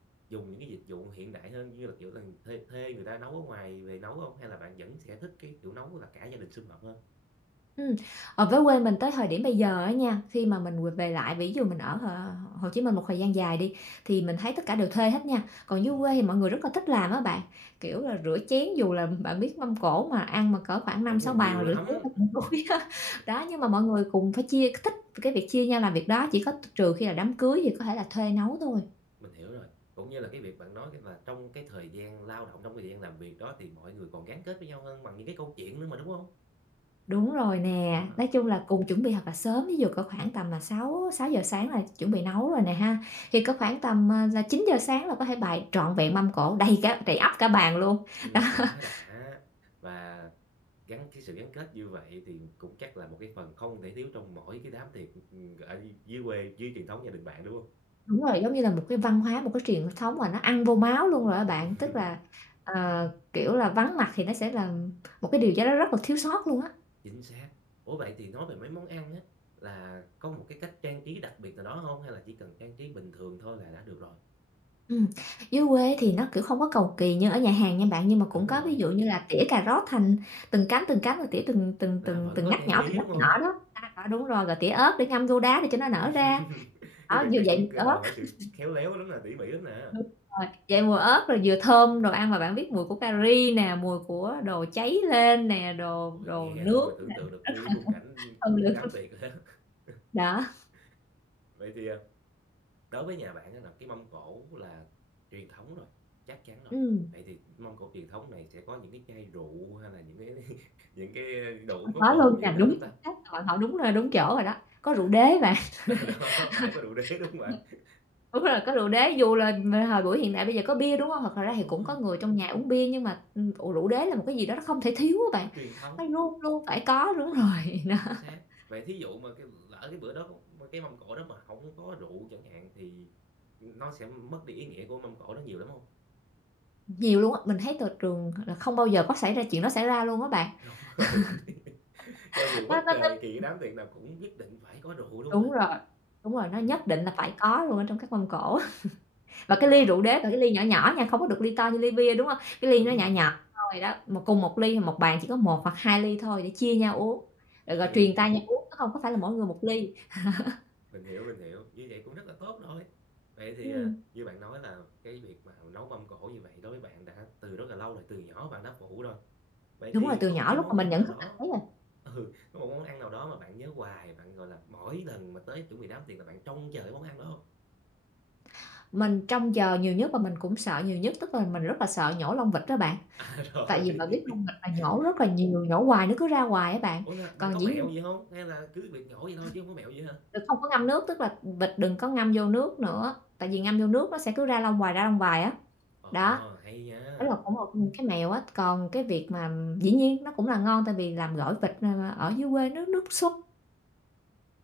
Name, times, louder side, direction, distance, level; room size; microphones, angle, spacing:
voice 1, 0.3-7.0 15.9-16.2 21.1-22.1 23.3-23.4 29.2-29.7 30.0-36.3 37.9-38.2 48.2-49.4 49.8-50.3 50.9-57.6 61.6-62.1 67.0-67.5 67.9-69.2 69.6-74.2 78.3-78.8 82.0-83.3 85.9-89.9 96.1-99.6 99.9-100.0 100.7-100.9 101.5-102.0 102.9-104.8 105.3-105.9 106.3-106.7 107.1-112.9 115.0-115.1 115.9-118.0 121.6-122.0 125.6-126.1 127.9-128.4 128.7-133.1 133.6-135.8 140.6-141.4 141.9-145.5 146.5-146.8 149.7-149.9 152.8-153.2 157.7-158.1 159.1-159.2 160.9-162.9 163.4-169.2 169.8-171.4 172.0-177.4 183.2-184.2 184.7-185.1 187.1-190.2 196.0-197.3, right 2 dB, 65° right, 0.6 m, -40 dB
voice 2, 7.8-28.8 37.1-49.0 58.1-62.2 62.7-66.7 74.9-86.4 87.1-88.0 89.9-90.0 90.3-96.9 97.4-97.8 98.4-98.8 100.1-100.5 106.7-107.1 112.0-112.8 113.3-114.5 114.8-116.7 118.3-125.5 126.0-128.2 136.9-141.3 142.3-143.1 145.3-145.8 146.2-148.9 149.3-157.2 157.7-160.6 163.6-163.9 169.9-171.1 171.4-171.6 178.5-183.0 183.7-187.0 187.4-187.9 190.5-193.1 193.4-195.5 196.1-196.4 197.2-203.3, left 2 dB, 15° left, 0.3 m, -26 dB
3.6 x 2.5 x 3.3 m
head